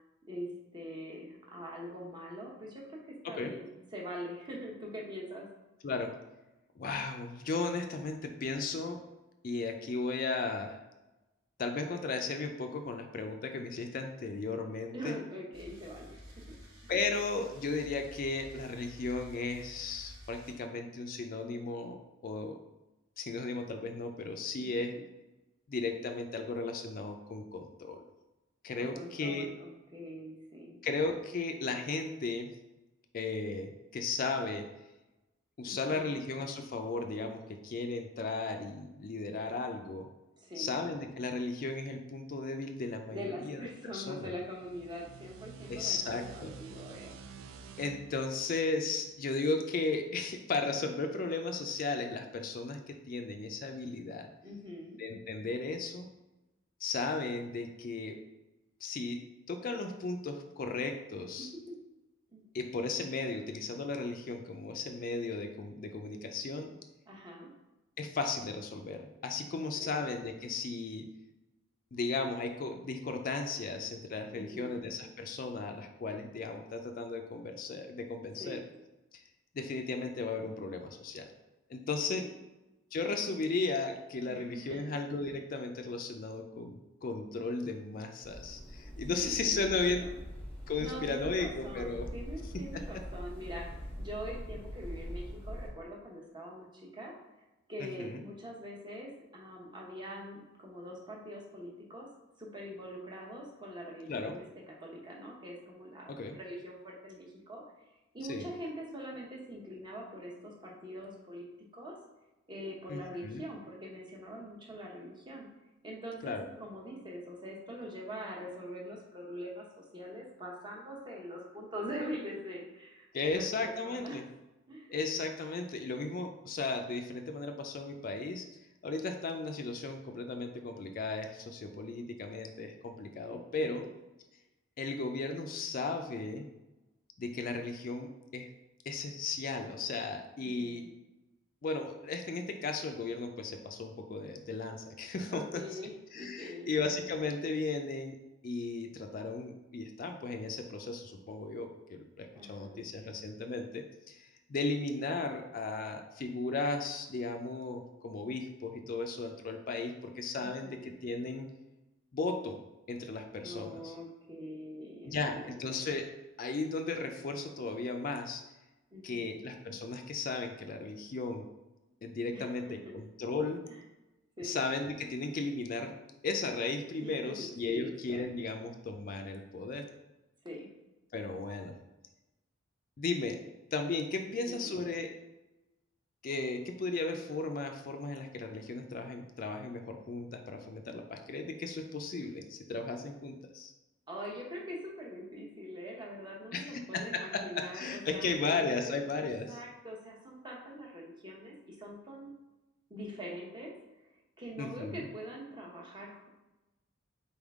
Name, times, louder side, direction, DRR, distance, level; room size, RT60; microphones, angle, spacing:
voice 1, 0.3-3.0 3.3-5.5 14.9-16.5 16.8-16.9 24.6-25.0 28.8-30.8 35.7-36.1 40.4-40.8 43.1-47.1 54.4-55.0 62.3-62.5 67.1-67.5 69.8-69.9 74.3-74.8 78.4-78.6 82.2-82.3 84.3-84.8 89.1-90.1 90.8-93.7 94.0-97.1 97.7-102.1 102.4-104.4 104.8-107.6 108.1-111.9 112.5-115.5 115.8-124.2 124.7-124.9 133.1-133.9 140.4-140.9 145.3-146.7 147.0-147.1 152.3-152.8 160.4-160.9 163.4-165.8 168.9-169.4 172.3-172.5 172.8-172.9 173.7-173.8 174.4-174.6 177.0-178.3 180.4-180.7 184.2-184.7 194.1-202.3 202.9-203.7 204.0-206.3, equal, 20° right, -2 dB, 0.8 m, -44 dB
voice 2, 6.8-9.0 9.4-10.8 11.6-15.2 16.9-22.6 23.2-24.9 25.7-28.0 28.6-29.5 30.8-32.5 33.1-34.7 35.6-40.1 40.5-44.3 45.7-46.5 47.8-54.3 55.0-56.1 56.8-58.2 58.8-59.2 59.5-61.5 62.5-66.7 68.0-71.1 71.9-78.6 79.5-81.3 81.7-82.3 82.9-90.0 90.7-92.1 97.8-98.2 104.1-104.3 106.1-106.4 108.3-108.5 112.9-113.4 116.2-116.4 123.1-124.3 124.9-128.5 128.8-133.8 134.8-136.5 137.2-138.5 138.9-140.9 141.6-145.6 146.1-148.1 148.4-161.5 162.1-162.6 162.9-163.9 165.1-166.1 166.4-168.4 169.0-171.5 172.0-173.6 174.4-175.9 176.2-179.8 181.1-181.7 183.0-183.4 183.7-185.1 186.2-193.7 196.5-199.6 204.6-205.1, left 3 dB, 45° left, 5 dB, 0.3 m, -35 dB
sound 1, 15.5-20.5, equal, 65° right, 1.4 m, -52 dB
sound 2, 44.4-49.8, right 5 dB, 85° right, 0.4 m, -50 dB
sound 3, 88.2-95.7, equal, 5° left, 0.9 m, -43 dB
4.2 x 3.5 x 3.5 m, 1.0 s
head